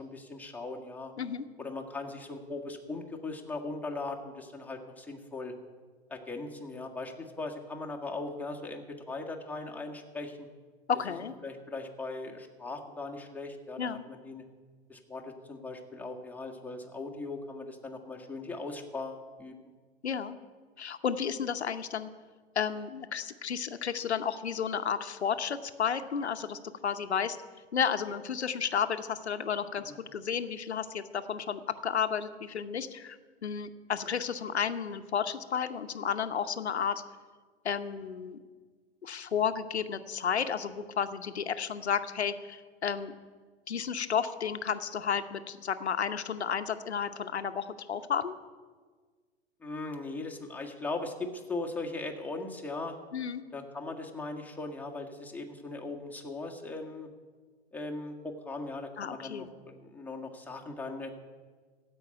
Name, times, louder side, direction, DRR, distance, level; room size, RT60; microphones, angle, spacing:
voice 1, 0.0-1.1 1.6-5.5 6.1-10.5 11.4-14.4 14.9-19.6 29.9-30.0 49.6-53.0 53.5-57.1 57.7-61.1, left 3 dB, 5° left, -1 dB, 1.7 m, -39 dB
voice 2, 10.9-11.3 13.8-14.0 20.0-20.3 20.8-22.1 22.6-27.4 27.7-29.8 30.1-33.2 33.4-37.0 37.6-38.4 39.0-43.1 43.7-48.3 53.1-53.4 59.0-59.5, left 7 dB, 85° left, 9 dB, 0.9 m, -32 dB
16.0 x 5.5 x 10.0 m, 1.5 s
hypercardioid pair, 95°, 32 cm